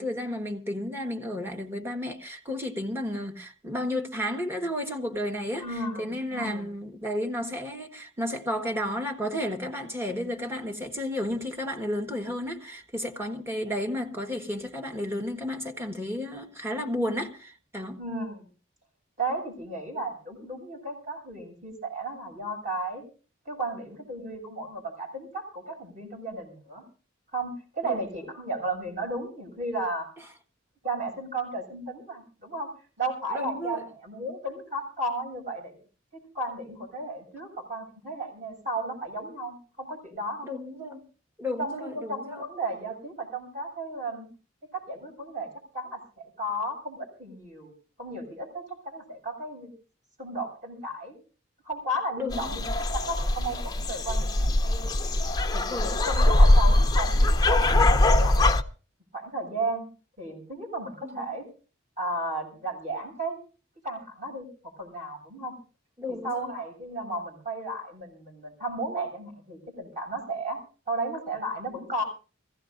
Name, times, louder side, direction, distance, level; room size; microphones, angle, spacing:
voice 1, 0.0-18.0 27.8-28.0 33.3-33.8 40.4-41.0 41.4-42.5 52.2-52.7 55.7-56.3 61.0-61.5 66.0-66.5, left 1 dB, 10° right, 1.4 m, -32 dB
voice 2, 5.6-6.7 18.0-18.5 19.2-23.0 23.5-26.8 27.3-30.1 30.8-32.7 33.0-35.7 36.1-40.5 41.6-44.3 44.7-47.7 48.0-49.7 50.2-51.2 51.6-54.9 55.5-58.4 59.1-59.9 60.2-61.4 62.0-63.4 63.8-65.5 66.1-70.6 70.9-72.0, right 1 dB, 40° right, 7.3 m, -34 dB
sound 1, 52.3-58.6, left 1 dB, 20° left, 0.6 m, -22 dB
23.5 x 16.5 x 2.6 m
head